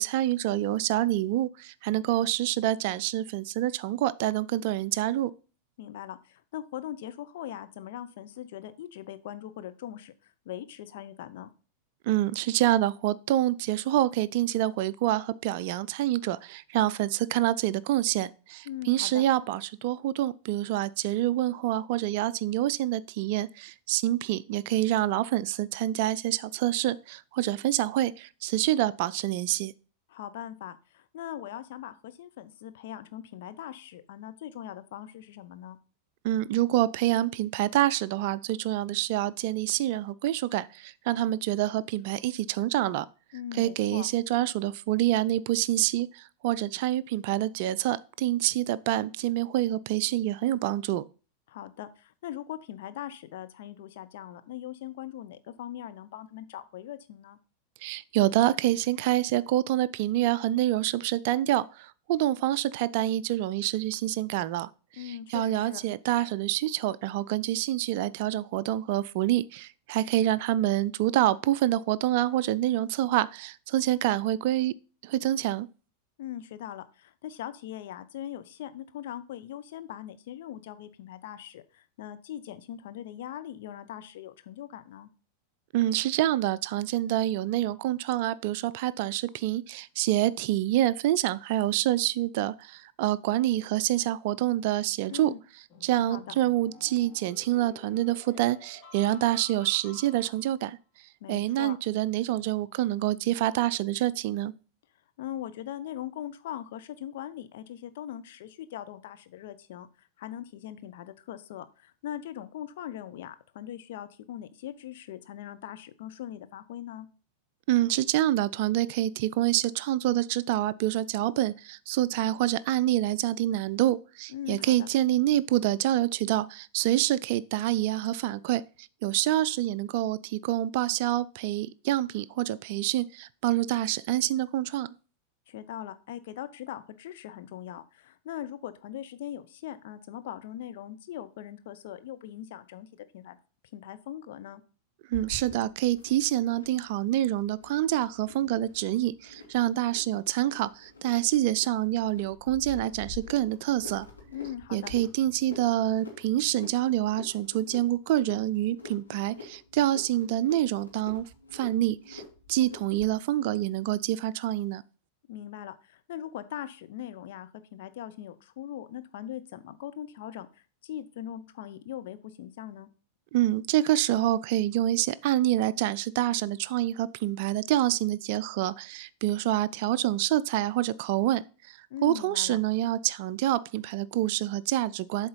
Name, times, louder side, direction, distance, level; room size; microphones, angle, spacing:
voice 1, 0.0-5.3 12.1-29.7 36.2-43.1 43.5-51.0 57.8-64.7 65.3-74.7 75.0-75.7 85.7-95.3 95.8-100.8 101.3-104.5 117.7-134.9 145.1-154.1 154.7-162.2 162.5-164.8 173.3-185.3, right 14 dB, 50° right, 0.3 m, -27 dB
voice 2, 5.8-11.5 18.7-19.2 30.1-35.8 43.3-44.1 51.5-57.4 64.9-65.8 76.2-85.1 95.1-95.4 96.0-96.3 101.2-101.8 105.2-117.1 124.3-124.9 135.5-143.4 143.7-144.6 154.3-154.9 165.3-172.9 181.9-182.6, left 11 dB, 55° left, 0.7 m, -40 dB
sound 1, 95.7-100.6, left 4 dB, 35° left, 1.9 m, -52 dB
sound 2, 145.1-163.1, left 3 dB, 80° left, 2.4 m, -47 dB
7.8 x 3.8 x 5.4 m
figure-of-eight pair, 90°, 0 cm